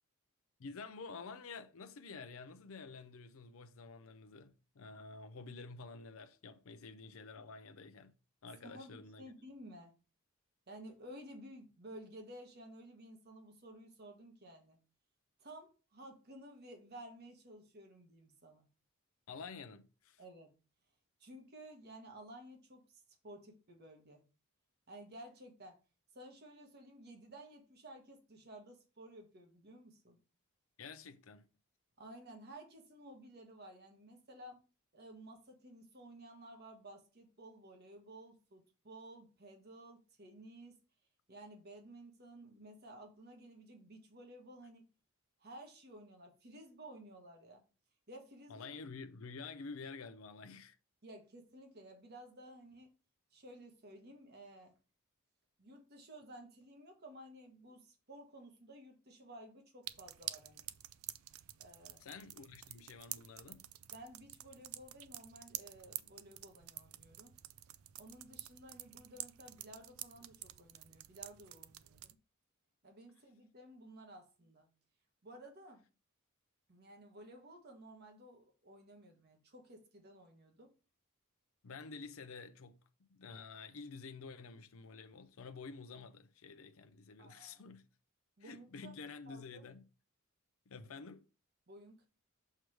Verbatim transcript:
Gizem, bu Alanya nasıl bir yer ya? Nasıl değerlendiriyorsunuz boş zamanlarınızı? Ee, hobilerin falan neler? Yapmayı sevdiğin şeyler Alanya'dayken. Sana bir Arkadaşlarınla. şey diyeyim mi? Yani öyle bir bölgede yaşayan öyle bir insana bu soruyu sordum ki yani. Tam hakkını ve- vermeye çalışıyorum diyeyim sana. Alanya'nın. Evet. Çünkü yani Alanya çok sportif bir bölge. Yani gerçekten sana şöyle söyleyeyim, yediden yetmişe herkes dışarıda spor yapıyor, biliyor musun? Gerçekten. Aynen, herkesin hobileri var. Yani mesela e, masa tenisi oynayanlar var, basketbol, voleybol, futbol, paddle, tenis, yani badminton, mesela aklına gelebilecek beach voleybol, hani her şeyi oynuyorlar. Frisbee oynuyorlar ya. Ya Alanya frisbee, rü- rüya gibi bir yer galiba Alanya. ya kesinlikle, ya biraz daha hani şöyle söyleyeyim, e, yurt dışı özentiliğim yok ama hani bu spor konusunda yurt dışı vibe'ı çok fazla var hani. E, Sen uğraştığın bir şey var mı bunlardan? Ben beach voleybol ve normal e, voleybol hani oynuyorum. Onun dışında hani burada mesela bilardo falan da çok oynanıyor. Bilardo oynuyorum. Ya benim sevdiklerim bunlar aslında. Bu arada yani voleybol da normalde o- oynamıyordum, yani çok eskiden oynuyordum. Ben de lisede çok e, il düzeyinde oynamıştım voleybol. Sonra boyum uzamadı şeydeyken lise birden Aa, sonra. boyun kaç Beklenen kaldı? düzeyde. Efendim? Boyun kaç?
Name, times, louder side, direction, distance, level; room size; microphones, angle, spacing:
voice 1, 0.6-8.1 8.4-9.3 19.3-20.2 30.8-31.4 48.5-50.8 62.0-63.6 81.6-82.8 83.1-87.8 88.4-89.8 90.7-91.2, left 4 dB, 70° left, 0.5 m, -50 dB
voice 2, 8.6-9.9 10.7-14.8 15.4-18.7 20.2-20.5 21.2-24.2 24.9-25.8 26.1-30.2 32.0-34.6 34.9-40.8 41.3-44.8 45.4-47.6 48.1-48.7 51.0-52.9 53.3-54.7 55.6-60.7 61.6-62.0 63.9-67.4 68.0-72.2 72.8-74.7 75.2-75.8 76.7-80.7 87.2-87.7 88.4-88.9 89.3-89.6 91.7-92.1, right 1 dB, 50° right, 1.4 m, -54 dB
sound 1, 59.8-72.1, right 14 dB, 80° right, 0.4 m, -49 dB
6.5 x 3.1 x 4.8 m
head